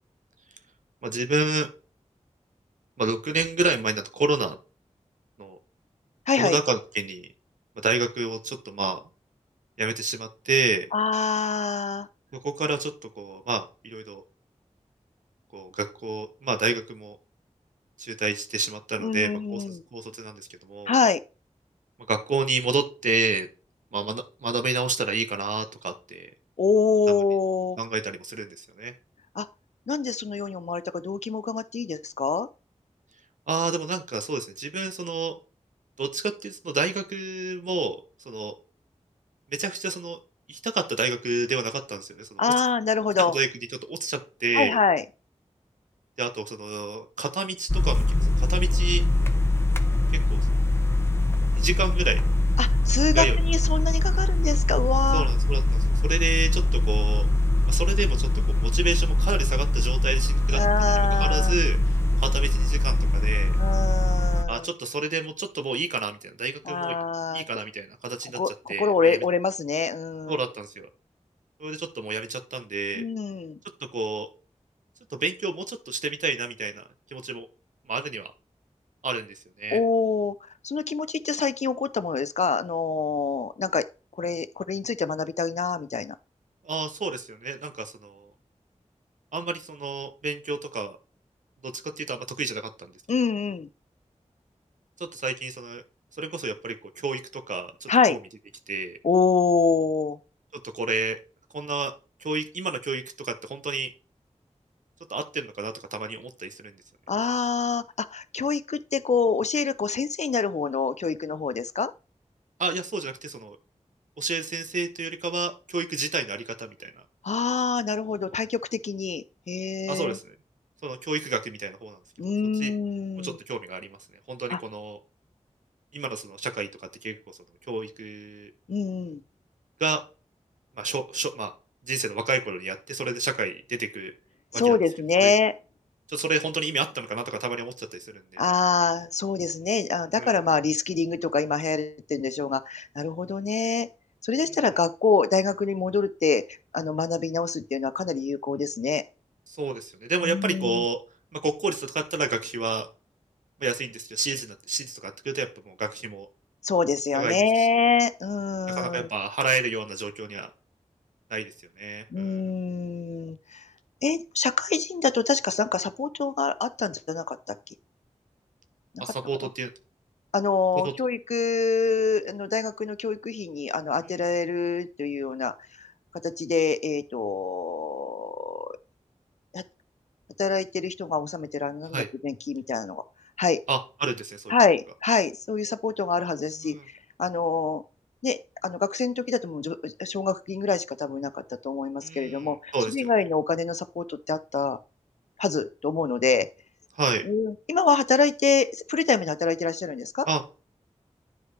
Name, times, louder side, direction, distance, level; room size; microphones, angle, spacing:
voice 1, 1.0-1.7 3.0-4.5 5.4-5.6 6.4-7.3 7.8-9.0 9.8-10.9 12.4-14.2 15.5-17.2 18.0-20.9 22.1-23.5 23.9-26.3 27.8-28.9 33.5-35.3 36.0-38.0 38.3-38.5 39.5-40.2 40.5-42.5 43.2-43.5 43.9-44.8 46.2-49.0 50.3-50.7 51.5-52.2 53.1-53.4 55.1-57.3 57.7-60.6 60.9-63.6 64.5-66.9 67.3-69.2 70.3-70.9 71.6-73.0 73.9-74.3 75.1-76.8 77.1-77.5 77.9-78.3 79.0-79.8 86.6-88.3 89.3-91.0 91.6-92.9 95.0-95.8 96.2-98.2 98.7-99.0 100.7-101.2 101.5-101.9 102.2-103.9 105.1-106.7 112.6-113.6 114.2-116.9 119.9-120.2 120.8-122.0 122.3-122.7 123.2-124.0 124.3-125.0 125.9-127.1 127.7-128.5 129.8-130.0 130.8-131.5 131.9-134.1 134.5-134.8 135.2-135.3 136.1-138.4 140.2-140.4 149.5-151.0 151.3-152.9 153.6-156.3 157.1-157.7 158.7-160.5 161.3-162.4 169.0-169.7 170.8-170.9 181.9-182.1 183.7-184.5 186.6-186.9 192.0-192.9 196.9-197.2 200.3-200.4, right 3 dB, 85° right, 0.8 m, -29 dB
voice 2, 6.3-6.6 10.9-12.1 19.0-19.8 20.9-21.2 26.6-27.8 29.4-29.5 29.9-32.5 42.4-43.3 44.5-45.0 52.6-55.3 60.5-61.6 63.6-64.7 66.7-67.4 68.3-70.4 72.9-73.6 79.7-80.3 80.6-83.8 84.2-86.2 93.1-93.7 97.9-98.2 99.0-100.2 107.1-111.9 117.2-120.2 122.2-123.4 124.5-124.6 128.7-129.2 134.5-135.5 138.4-143.9 144.2-146.4 146.7-149.0 150.2-150.8 156.6-159.1 162.1-163.6 164.0-167.6 168.9-169.1 169.4-169.5 170.3-175.9 176.2-178.7 179.5-179.6 180.4-183.0 183.4-183.6 184.5-186.8 187.2-187.8 188.2-194.8 195.4-196.5 197.2-200.3, left 5 dB, 65° left, 0.4 m, -25 dB
sound 1, 47.7-64.4, left 2 dB, 20° left, 0.8 m, -22 dB
9.8 x 4.8 x 3.2 m
wide cardioid pair, 65°, 13 cm